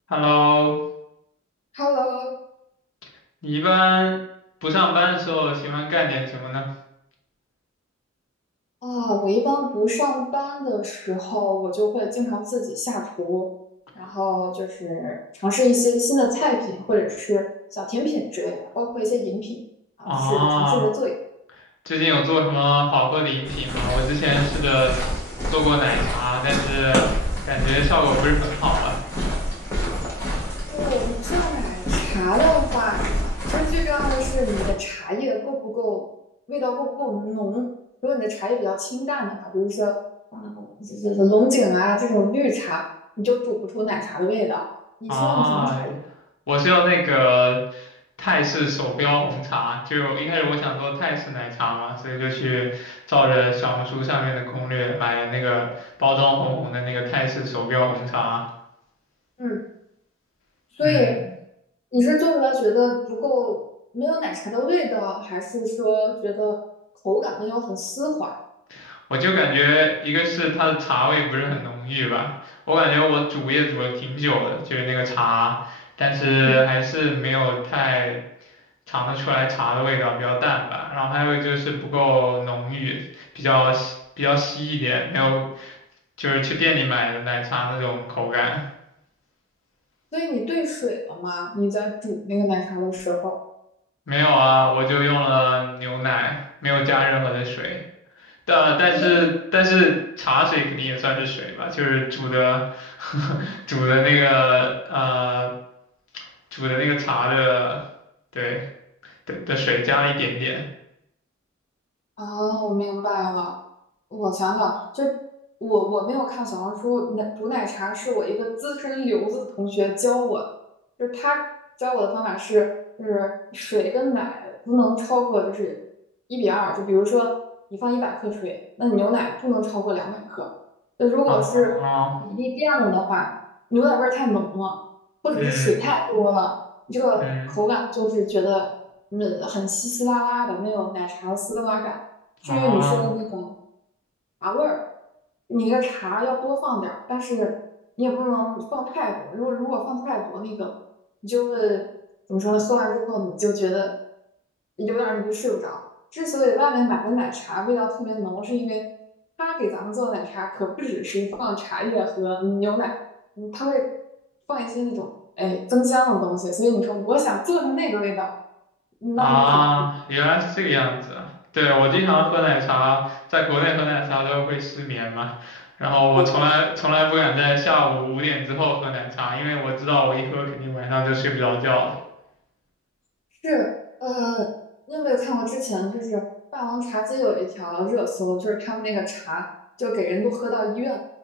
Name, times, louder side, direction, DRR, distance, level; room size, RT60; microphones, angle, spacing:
voice 1, 0.1-0.7 3.4-4.1 4.6-6.7 20.1-20.8 21.9-25.0 25.5-27.1 27.4-29.0 45.1-46.0 46.5-47.9 48.2-58.4 60.8-61.1 68.7-78.2 78.9-85.8 86.2-88.6 94.1-97.8 98.5-105.5 106.5-107.8 108.3-108.6 109.0-110.6 131.3-132.1 135.3-135.8 137.2-137.4 142.4-143.0 169.2-181.9, left 2 dB, 85° left, 1 dB, 0.8 m, -21 dB
voice 2, 1.7-2.3 8.8-13.5 14.0-17.4 17.7-19.6 20.0-21.1 30.7-33.0 33.5-36.0 36.5-37.7 38.0-40.0 40.3-42.8 43.2-44.7 45.0-45.9 59.4-59.6 60.8-61.2 61.9-63.6 63.9-66.6 67.0-68.4 76.4-76.5 90.1-93.4 98.9-99.3 112.2-113.5 114.1-115.1 115.6-120.4 121.0-121.4 121.8-122.7 123.0-125.7 126.3-127.3 127.7-130.5 131.0-131.7 132.2-133.3 133.7-134.7 135.2-136.5 136.9-138.7 139.1-142.0 142.4-143.5 144.4-144.8 145.5-147.5 148.0-150.7 151.2-151.9 152.3-153.9 154.8-155.8 156.1-158.8 159.4-162.9 163.4-163.9 164.5-165.1 165.4-168.3 169.0-169.6 176.2-176.3 183.4-183.7 184.0-184.5 184.9-186.2 186.5-189.5 189.8-191.0, left 2 dB, 35° left, -1 dB, 0.5 m, -23 dB
sound 1, 23.4-34.7, equal, 15° left, 1.0 m, -26 dB
5.0 x 2.3 x 2.7 m, 0.77 s
head